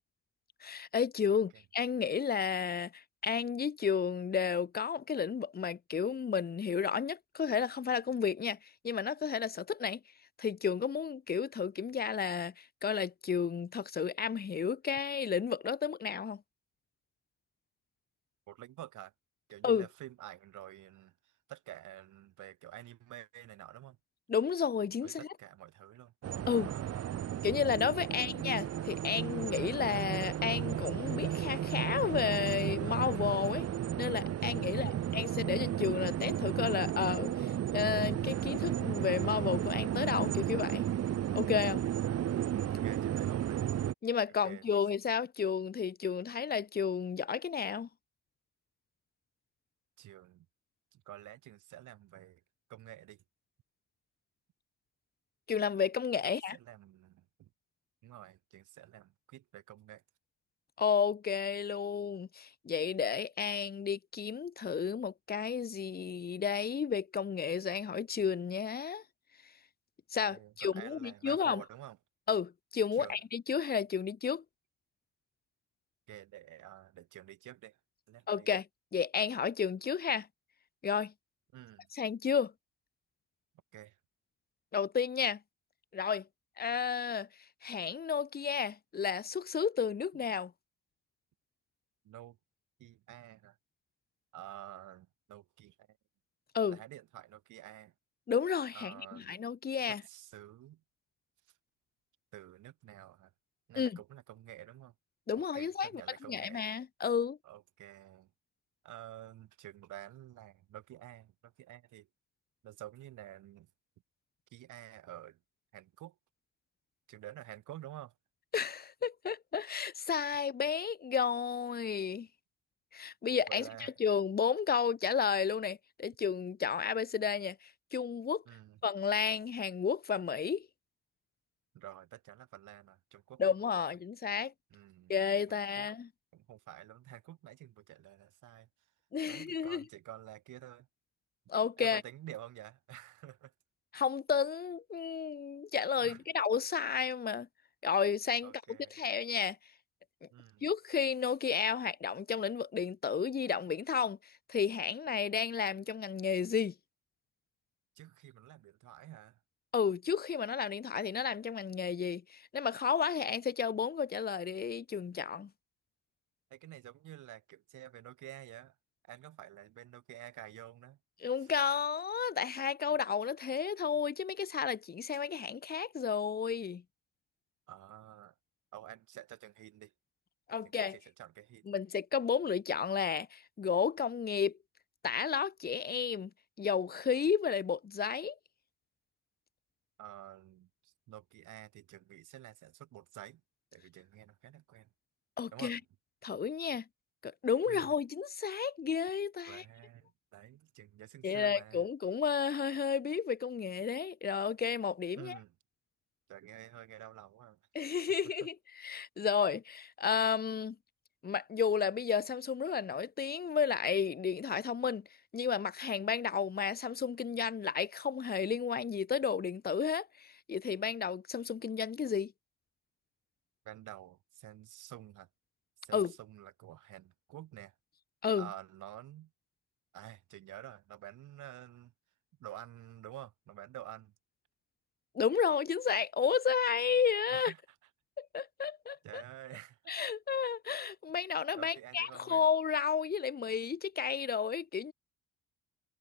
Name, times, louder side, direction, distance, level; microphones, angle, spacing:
voice 1, 0.6-10.0 10.4-16.4 19.6-19.9 24.3-25.3 26.5-26.7 27.4-33.7 34.0-40.8 41.3-41.8 44.0-47.9 55.5-56.6 60.8-69.0 70.1-71.6 72.3-74.4 78.3-78.7 78.9-80.3 80.8-81.1 81.9-82.5 84.7-85.4 85.9-86.3 86.6-87.3 87.6-90.5 96.5-96.8 98.3-100.0 103.8-104.0 105.3-106.0 106.3-107.4 118.5-122.3 122.9-128.4 128.8-130.7 133.4-134.5 135.1-136.1 139.1-139.8 141.5-142.0 143.9-147.5 147.8-148.5 148.9-149.6 150.6-156.7 159.7-165.5 171.2-176.8 180.5-181.0 181.7-184.5 185.0-186.3 186.6-188.4 195.4-195.8 196.2-196.8 197.2-199.6 201.2-205.4 207.7-210.8 211.2-215.1 215.3-222.3 225.9-226.1 228.2-228.5 235.1-237.5 238.2-239.2 239.9-244.9, left 7 dB, 30° left, 0.8 m, -32 dB
voice 2, 18.5-19.1 19.5-24.0 25.0-26.1 26.7-27.1 28.1-28.3 34.6-35.3 42.0-43.6 44.4-44.8 50.0-50.5 50.9-52.4 52.7-53.2 56.2-57.5 58.0-60.0 70.2-72.0 72.9-73.2 76.1-77.8 78.1-78.5 81.5-81.9 83.7-84.0 92.0-92.4 92.8-93.6 94.3-95.9 96.7-97.9 98.7-99.4 99.8-100.8 102.3-103.3 103.7-104.9 105.3-106.6 107.4-108.3 108.8-112.1 112.6-113.7 114.5-115.4 115.7-116.1 117.1-118.1 123.5-123.9 128.5-128.8 131.7-133.4 133.8-133.9 134.7-135.2 135.5-135.9 136.3-138.7 139.3-140.9 141.8-143.5 146.0-146.2 148.4-149.0 150.3-150.7 158.0-159.4 166.5-168.7 169.1-171.0 177.7-178.3 178.7-179.9 180.7-181.7 190.0-193.4 193.7-194.9 195.5-195.7 197.7-197.9 199.5-201.8 205.2-205.5 206.3-207.6 223.7-225.3 225.8-227.7 228.4-229.3 229.9-231.9 232.4-234.1 237.3-237.6 239.0-239.9 241.6-242.5, right 14 dB, 80° right, 3.9 m, -50 dB
sound 1, 26.2-43.9, right 11 dB, 55° right, 0.8 m, -33 dB
cardioid pair, 90°, 30 cm